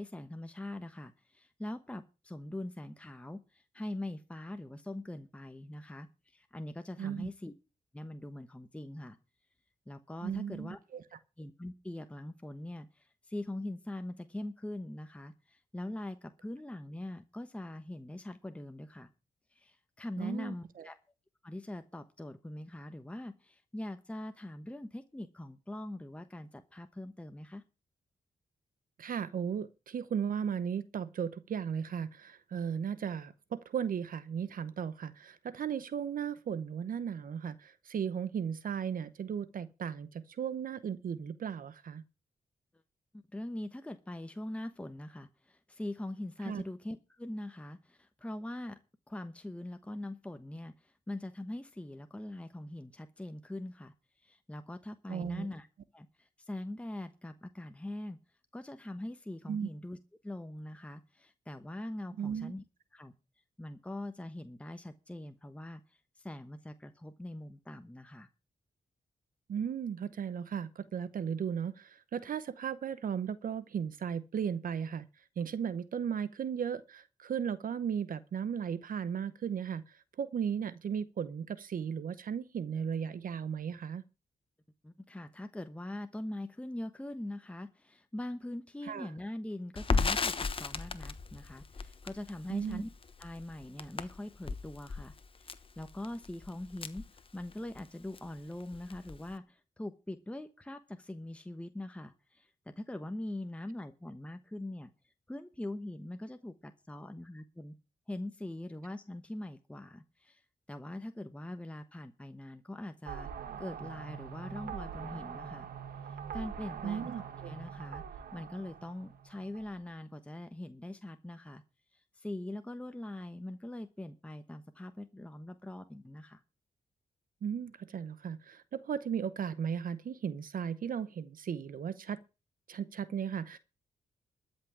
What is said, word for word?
แสงธรรมชาติอะค่ะแล้วปรับสมดุลแสงขาวให้ไม่ฟ้าหรือว่าส้มเกินไปนะคะอันนี้ก็จะทำให้อืมสีเนี่ยมันดูเหมือนของจริงค่ะแล้วก็อืมถ้าเกิดว่าโอเคค่ะหินมันเปียกหลังฝนเนี่ยสีของหินทรายมันจะเข้มขึ้นนะคะแล้วลายกับพื้นหลังเนี่ยก็จะเห็นได้ชัดกว่าเดิมด้วยค่ะคำอ๋อแนะนำแบบค่ะ นี้พอที่จะตอบโจทย์คุณไหมคะหรือว่าอยากจะถามเรื่องเทคนิคของกล้องหรือว่าการจัดภาพเพิ่มเติมไหมคะ ค่ะโอ้ที่คุณว่ามานี้ตอบโจทย์ทุกอย่างเลยค่ะเอ่อน่าจะครบถ้วนดีค่ะงี้ถามต่อค่ะแล้วถ้าในช่วงหน้าฝนหรือว่าหน้าหนาวอะค่ะสีของหินทรายเนี่ยจะดูแตกต่างจากช่วงหน้าอื่นๆหรือเปล่าอะคะอืมเรื่องนี้ถ้าเกิดไปช่วงหน้าฝนน่ะค่ะสีของหินทรายจะดูค่ะเข้มขึ้นนะคะเพราะว่าความชื้นแล้วก็น้ำฝนเนี่ยมันจะทำให้สีแล้วก็ลายของหินชัดเจนขึ้นค่ะแล้วก็ถ้าไปอ๋หน้าหนาอวเนี่ยแสงแดดกับอากาศแห้งก็จะทำให้สีขออืมงหินดูซีดลงนะคะแต่ว่าเงาของชั้นหิอืมนน่ะค่ะมันก็จะเห็นได้ชัดเจนเพราะว่าแสงมันจะกระทบในมุมต่ำน่ะค่ะ อืมเข้าใจแล้วค่ะก็แล้วแต่ฤดูเนาะแล้วถ้าสภาพแวดล้อมรอบๆหินทรายเปลี่ยนไปอะค่ะอย่างเช่นแบบมีต้นไม้ขึ้นเยอะขึ้นแล้วก็มีแบบน้ำไหลผ่านมากขึ้นเนี่ยค่ะพวกนี้เนี่ยจะมีผลกับสีหรือว่าชั้นหินในระยะยาวไหมอะคะอืมค่ะถ้าเกิดว่าต้นไม้ขึ้นเยอะขึ้นนะคะบางพื้นที่เนี่ยหค่ะ น้าดินก็จะไม่ถูกกัดเซาะมากนักนะคะก็จะทำให้อืชั้นมทรายใหม่เนี่ยไม่ค่อยเผยตัวค่ะแล้วก็สีของหินมันก็เลยอาจจะดูอ่อนลงนะคะหรือว่าถูกปิดด้วยคราบจากสิ่งมีชีวิตนะคะแต่ถ้าเกิดว่ามีน้ำไหลผ่านมากขึ้นเนี่ยพื้นผิวหินมันก็จะถูกกัดเซาะนะคะจนเห็นสีหรือว่าชั้นที่ใหม่กว่า แต่ว่าถ้าเกิดว่าเวลาผ่านไปนานก็อาจจะเกิดลายหรือว่าร่องรอยบนหินน่ะค่ะการเปลี่ยนแปลงเหล่าเนี้ยนะคะมันก็เลยต้องใช้เวลานานกว่าจะเห็นได้ชัดน่ะค่ะสีแล้วก็ลวดลายมันก็เลยเปลี่ยนไปตามสภาพแวดล้อมรอบๆอย่างนั้นน่ะค่ะ อืมเข้าใจแล้วค่ะแล้วพอจะมีโอกาสไหมอะคะที่หินทรายที่เราเห็นสีหรือว่าชัดชัดๆเนี่ยค่ะ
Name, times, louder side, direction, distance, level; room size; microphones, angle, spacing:
voice 1, 0.0-7.5 7.9-9.2 9.9-10.8 11.4-19.1 19.5-21.0 21.4-27.6 43.1-48.8 49.1-53.9 54.2-55.7 55.9-58.2 58.5-60.0 60.2-62.6 62.9-63.1 63.6-68.3 84.8-92.9 93.2-95.1 95.4-97.1 97.3-104.9 105.3-107.8 108.1-110.4 110.7-113.3 113.6-115.7 116.3-121.6 121.9-126.4, left 1 dB, 10° left, 1.1 m, -42 dB
voice 2, 7.0-7.3 10.2-11.0 20.2-20.9 29.0-42.0 46.4-46.6 55.1-55.5 59.5-59.7 62.2-62.5 69.5-75.1 75.4-84.0 88.8-89.1 92.5-92.8 116.8-117.5 127.4-132.2 132.7-133.6, right 7 dB, 65° right, 0.9 m, -36 dB
Crackle, 89.8-97.8 98.2-98.3 98.6-99.3, left 4 dB, 35° left, 1.1 m, -35 dB
Distant Signal Drone, 113.1-119.8, right 7 dB, 85° right, 1.4 m, -43 dB
13.0 x 5.9 x 8.7 m
cardioid pair, 95°, 15 cm